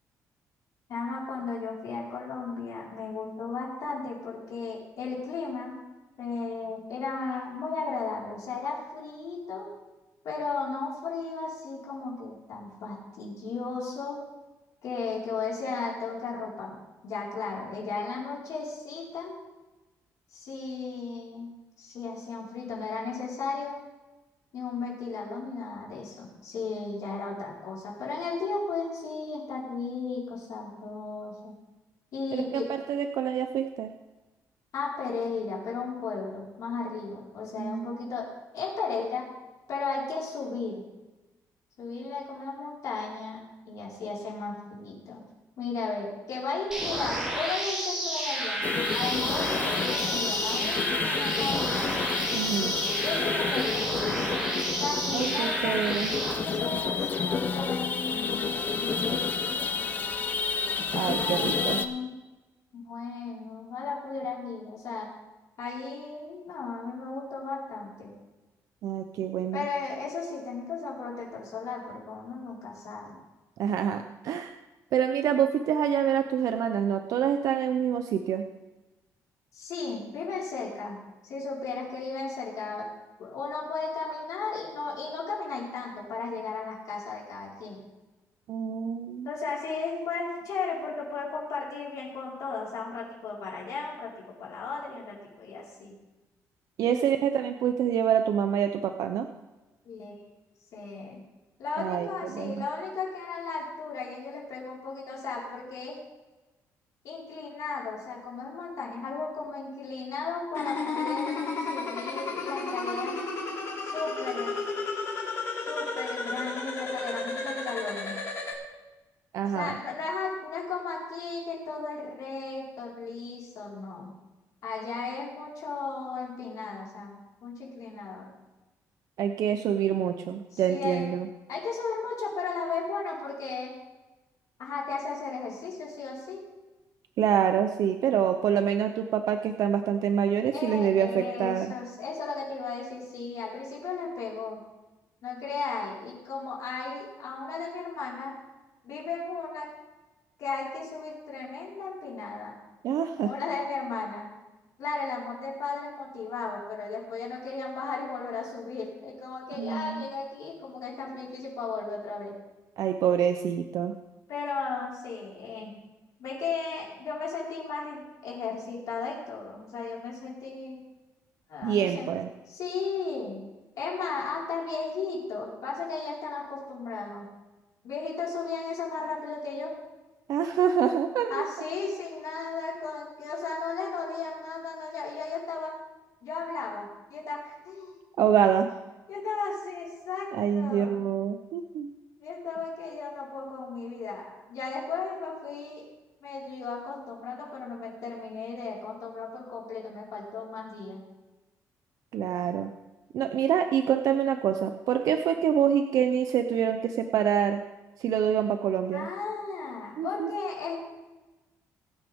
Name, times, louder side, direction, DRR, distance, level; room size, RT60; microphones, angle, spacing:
voice 1, 0.9-5.8 6.2-9.7 10.2-14.2 14.8-16.8 17.0-19.4 20.3-23.8 24.5-31.5 32.1-32.7 34.7-38.3 38.5-39.2 39.7-40.8 41.8-45.2 45.6-51.8 53.0-54.1 54.8-55.8 56.3-60.0 61.1-62.1 62.7-65.1 65.6-68.1 69.5-73.2 79.5-81.0 81.2-82.9 83.2-87.9 89.2-94.1 94.4-95.9 96.8-97.1 99.8-100.3 100.7-101.2 101.6-106.0 107.0-113.2 113.8-114.6 115.7-118.2 119.5-124.1 124.6-128.3 130.5-131.1 131.5-133.7 134.6-136.4 140.5-144.6 145.2-148.3 148.8-149.7 150.4-152.6 153.2-154.3 154.8-162.4 164.3-165.7 166.2-170.9 171.5-172.1 172.5-173.4 173.8-177.2 177.8-179.7 181.3-185.7 186.2-187.9 189.1-190.3 190.5-191.0 192.2-195.8 196.2-201.0 208.9-210.8, left 4 dB, 65° left, -5 dB, 4.6 m, -35 dB
voice 2, 32.3-33.9 37.6-38.0 52.3-52.7 55.1-56.1 60.9-61.8 68.8-69.7 73.6-74.5 74.9-78.4 88.5-89.3 96.8-99.3 101.8-102.6 119.3-119.8 129.2-131.3 137.2-141.7 152.8-153.3 159.6-160.1 162.8-163.9 171.6-172.3 180.3-181.5 188.2-188.7 190.3-191.9 202.1-202.7 203.1-207.6 208.0-209.1 210.0-210.3, right 8 dB, 70° right, 7 dB, 0.6 m, -26 dB
sound 1, 46.7-56.3, right 1 dB, 10° right, 4.0 m, -31 dB
sound 2, 48.6-61.9, left 5 dB, 30° left, 0.7 m, -30 dB
sound 3, 110.6-118.5, left 3 dB, 50° left, 2.8 m, -33 dB
21.0 x 9.1 x 3.6 m, 1.1 s
cardioid pair, 175°, 6 cm